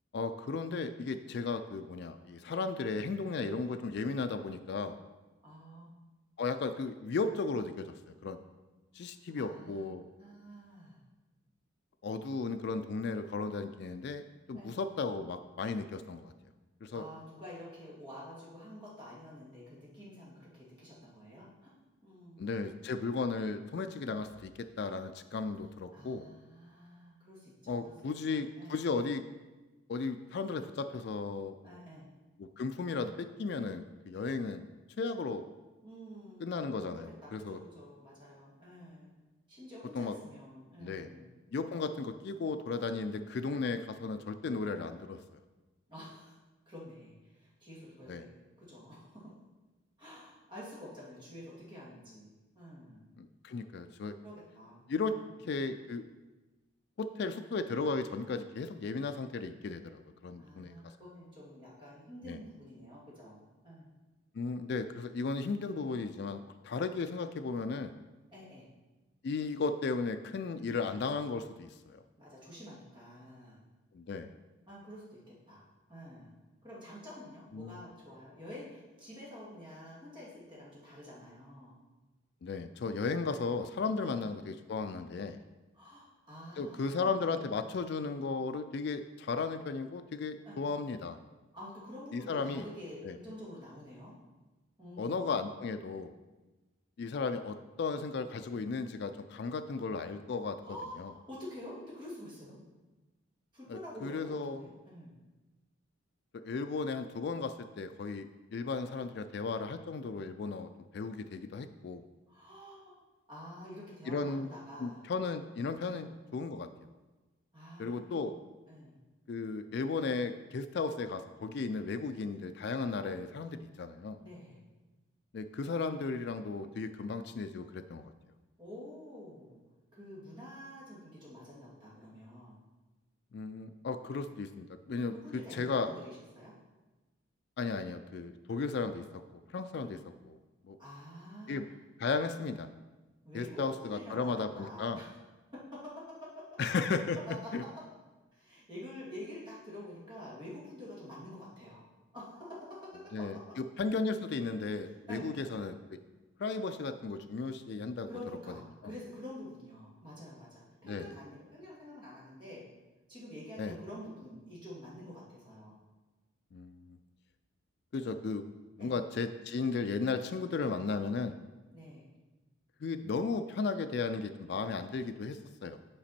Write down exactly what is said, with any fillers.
어 그런데 이게 제가 그 뭐냐 이 사람들의 행동이나 이런 거 좀 예민하다 보니까 아. 어 약간 그 위협적으로 느껴졌어요. 그런 씨씨티브이 없고 아. 어두운 그런 동네를 걸어 다니는데 좀 네. 무섭다고 막 많이 느꼈었던 것 같아요. 그래서 아 누가 이렇게 뭐 와 가지고 한 것도 아니었는데 그 느낌상 그렇게 느끼셨던 거예요? 음. 네. '제 물건을 소매치기 당할 수도 있겠다.'라는 직감도 들었고 아 그럴 수 있죠. 그럴 어 수 있죠. 굳이 굳이 예. 어디 어디 사람들한테 붙잡혀서 뭐 예예. 뭐 금품이라도 뺏기면은 그 여행은 최악으로 음. 끝나는 거잖아요. 그렇겠다. 그죠, 그래서 그죠. 맞아요. 예. 심지어 보통 막 혼자였으면. 네. 예. 이어폰 같은 거 끼고 돌아다니는데 그 동네에 가서는 절대 노래를 안 들었어요. 아 그렇네. 뒤에서 들어야 네. 돼. 그죠? 알 수가 없잖아요, 주위에서 어떻게 하는지. 예. 음 그니까요. 저 그러겠다. 음. 이렇게 그 호텔 숙소에 들어가기 전까지 계속 예민한 상태로 있게 되더라고요, 그런 동네에 아 가서. 그거는 좀 약간 힘든 네. 부분이네요. 그죠? 예. 음 네. 그래서 이거는 힘든 부분이지만 다르게 생각해 보면은 예예. 이것 때문에 큰 일을 안 당한 걸 수도 있어요. 맞아. 조심하니까. 네. 아 그럴 수도 있겠다. 예. 그럼 장점은요? 뭐가 음. 좋아요? 여행 집에서 그냥 혼자 있을 때랑 좀 다르잖아요. 네. 저 여행 가서 사람들 만나는 거 되게 좋아하는데 또 그 아. 사람들한테 맞춰 주는 거를 되게 잘하는 편이고 되게 예. 좋아합니다. 아 또 그런 이 부분도 사람이 다르게 네. 긍정적으로 나오네요. 언어가 안 음. 통해도 이 사람이 어떤 생각을 가지고 있는지가 좀 감 같은 걸로 알 것 같거든요. 어떡해요? 어떻게 그럴 수가 있어요? 네. 불편하고 그럴 것 같은데. 그래서 예. 저 일본에 한 두 번 갔을 때 거의 일반 사람들이랑 대화를 할 정도로 일본어 좀 배우게 되기도 했고 아 이렇게 대화를 이런 나눈다가. 편은 이런 편은 좋은 것 같아요. 그리고 아. 또 예. 그 일본의 게스트하우스에 가서 거기에 있는 외국인들 다양한 나라의 사람들이 있잖아요. 네. 네. 그 사람들이랑도 되게 금방 친해지고 그랬던 것 같아요. 오. 그 문화적인 게 좀 맞았나 보다 그러면. 음. 어 그럴 수도 있습니다. 왜냐면 그 그분들이 어떤 제가 분들이셨어요? 아니요, 아니요. 그 독일 사람도 있었고 프랑스 사람도 있었고 뭐 아. 되게 다양했습니다. 게스트하우스가 외국인이랑 저렴하다 싸웠다. 보니까 얘글 얘기를 딱 들어보니까 외국 분들과 좀 맞는 것 같아요. 네. 이거 편견일 수도 있는데 예. 외국에서는 그 프라이버시 같은 걸 중요시한다고 그러니까. 들었거든요. 그래서 그런 부분이요. 맞아요, 맞아. 편견은 네. 아니에요. 편견은 생각은 안 하는데 지금 얘기하는 네. 그런 부분이 좀 맞는 것 같아서요. 음. 그죠. 그 네. 뭔가 제 지인들 옛날 친구들을 만나면은 네. 그 너무 편하게 대하는 게 좀 마음에 안 들기도 했었어요.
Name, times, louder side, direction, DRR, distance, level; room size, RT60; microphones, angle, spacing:
voice 1, 0.1-5.0 6.4-8.4 8.9-10.0 12.0-14.2 14.5-16.3 16.8-17.0 22.4-24.5 24.8-26.2 27.7-29.2 29.9-31.5 32.4-34.7 35.0-35.4 36.4-37.6 39.9-40.1 40.8-41.1 41.5-45.2 48.1-48.3 53.2-54.2 54.9-55.1 55.5-56.0 57.0-60.8 62.2-62.4 64.3-67.9 69.2-72.0 73.9-74.3 77.5-77.8 82.4-85.4 86.6-91.2 92.1-92.6 93.0-93.2 95.0-96.1 97.0-100.6 101.0-101.1 103.7-104.6 106.3-112.0 114.1-114.5 114.8-116.7 117.8-118.3 119.3-124.2 125.3-128.1 133.3-135.9 137.6-139.0 139.5-140.0 140.2-140.4 140.6-140.8 141.5-141.6 142.0-142.7 143.3-145.0 146.6-147.2 147.5-147.6 153.1-156.0 156.4-158.1 160.8-161.1 163.6-163.8 166.5-166.9 167.9-168.4 168.8-171.3 172.8-175.8, left 4 dB, 55° left, 9 dB, 0.3 m, -35 dB
voice 2, 5.4-6.0 9.3-9.9 10.2-11.0 14.5-14.7 16.9-22.5 25.9-27.9 28.3-28.8 31.6-32.1 35.8-39.1 39.5-41.3 45.9-46.3 46.7-49.4 50.0-52.3 52.5-53.0 54.2-55.3 60.4-63.4 63.6-63.9 68.3-68.7 72.2-73.6 74.7-75.6 75.9-76.3 76.6-81.8 84.0-84.2 85.7-87.2 90.4-90.6 91.5-94.1 94.8-95.3 100.6-102.6 103.5-105.2 112.3-113.0 113.3-115.0 115.9-116.1 117.5-118.2 118.7-119.0 124.2-124.6 128.6-129.6 129.9-132.6 135.1-136.5 140.8-141.6 143.2-145.0 145.5-146.6 147.3-147.7 148.3-151.8 152.1-153.6 155.1-155.3 158.1-162.6 163.1-165.8 168.8-168.9 171.7-172.1, left 1 dB, 25° right, -7 dB, 2.3 m, -48 dB
8.8 x 5.1 x 4.2 m, 1.2 s
head